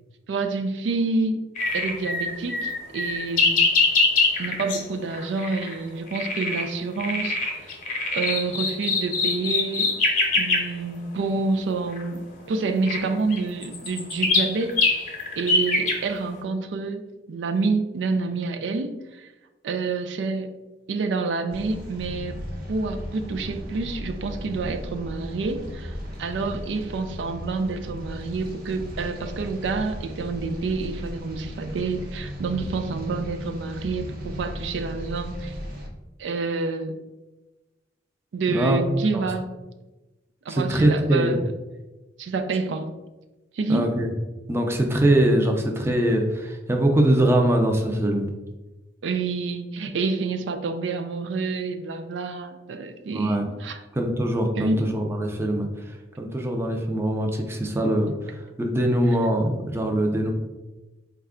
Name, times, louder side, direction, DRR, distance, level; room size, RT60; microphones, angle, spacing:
voice 1, 0.3-1.4 1.7-3.6 4.4-7.7 8.1-9.9 10.4-12.2 12.5-17.0 17.3-19.3 19.6-20.5 20.9-22.4 22.7-35.5 36.2-37.0 38.3-39.5 40.5-41.5 42.2-42.9 43.5-44.0 49.0-53.8 54.5-54.9, right 3 dB, 80° right, 7 dB, 0.4 m, -28 dB
sound 1, 1.6-4.8 5.1-5.7 6.1-6.6 7.0-10.7 11.9-12.0 12.9-13.0 13.3-16.0, left 3 dB, 45° left, 0.7 m, -23 dB
sound 2, 21.5-35.9, equal, 55° right, 0.8 m, -36 dB
voice 2, 40.5-41.4 43.7-44.1 44.5-48.3 53.1-53.5 53.9-55.7 56.2-58.1 58.6-60.3, right 1 dB, 15° right, 2 dB, 0.4 m, -22 dB
4.2 x 2.3 x 3.6 m, 1.1 s
head